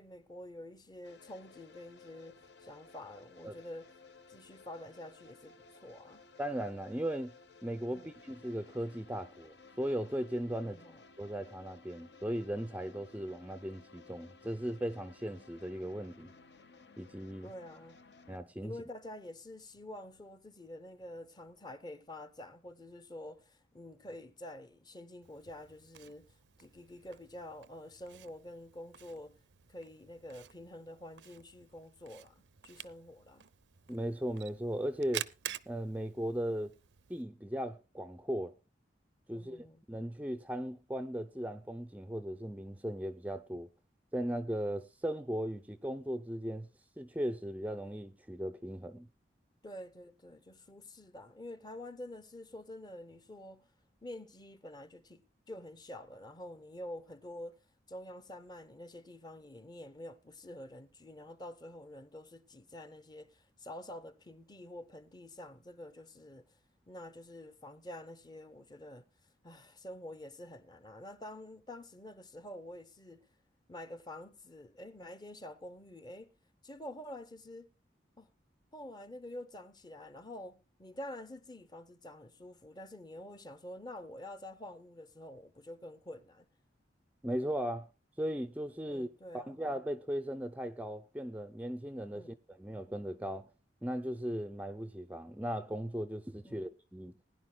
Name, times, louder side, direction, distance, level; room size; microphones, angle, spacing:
voice 1, 0.0-3.9 4.3-6.2 7.9-8.1 10.6-11.0 17.4-18.0 18.6-26.3 26.6-29.4 29.7-33.5 39.3-39.8 49.6-53.7 54.0-57.6 57.9-66.5 66.9-69.1 69.4-73.3 73.7-76.3 76.6-77.7 78.2-78.3 78.7-86.5 88.9-89.5 92.1-92.4 96.4-96.6, left 1 dB, 25° left, 0.7 m, -48 dB
sound 1, 1.0-18.4, left 3 dB, 65° left, 0.9 m, -58 dB
voice 2, 6.4-7.3 7.6-10.8 11.2-16.3 17.0-17.5 18.3-18.7 33.9-35.3 35.7-36.7 37.1-38.5 39.3-43.7 44.1-46.7 47.0-49.1 87.2-87.9 88.2-89.1 89.3-93.5 93.8-97.2, equal, 10° right, 0.5 m, -37 dB
Camera, 25.2-37.2, right 11 dB, 75° right, 0.6 m, -49 dB
20.5 x 10.5 x 2.2 m
head